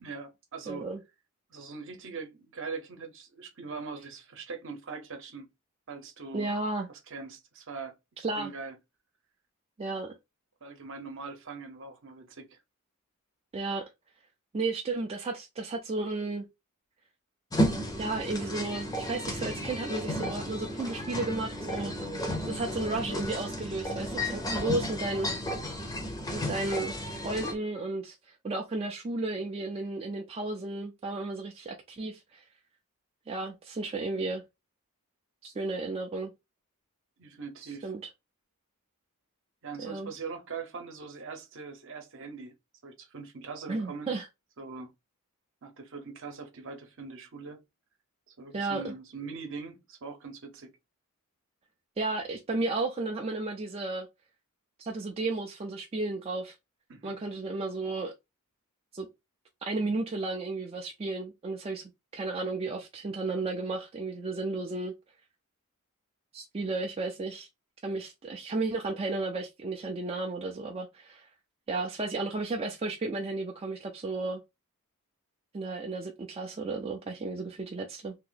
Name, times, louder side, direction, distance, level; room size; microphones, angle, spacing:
voice 1, 0.0-0.9 1.5-5.5 5.9-6.5 7.1-7.9 8.3-8.8 10.6-12.6 37.2-37.9 39.6-42.6 42.8-44.1 44.6-44.9 45.6-47.6 48.3-50.7 56.9-57.2, right 4 dB, 60° right, 0.8 m, -42 dB
voice 2, 0.7-1.0 6.3-6.9 8.2-8.5 9.8-10.1 13.5-13.8 14.5-16.4 18.0-21.9 22.4-25.3 26.3-27.0 27.2-28.1 28.4-32.4 33.3-34.4 35.4-36.3 37.8-38.0 39.8-40.1 43.7-44.3 48.5-48.9 52.0-54.1 54.8-56.5 57.0-58.1 58.9-59.1 59.7-61.8 62.1-64.9 66.3-67.5 67.8-71.3 71.7-74.4 75.5-78.1, right 3 dB, 25° right, 0.4 m, -33 dB
sound 1, 17.5-27.5, equal, 15° left, 0.6 m, -33 dB
2.8 x 2.5 x 3.8 m
head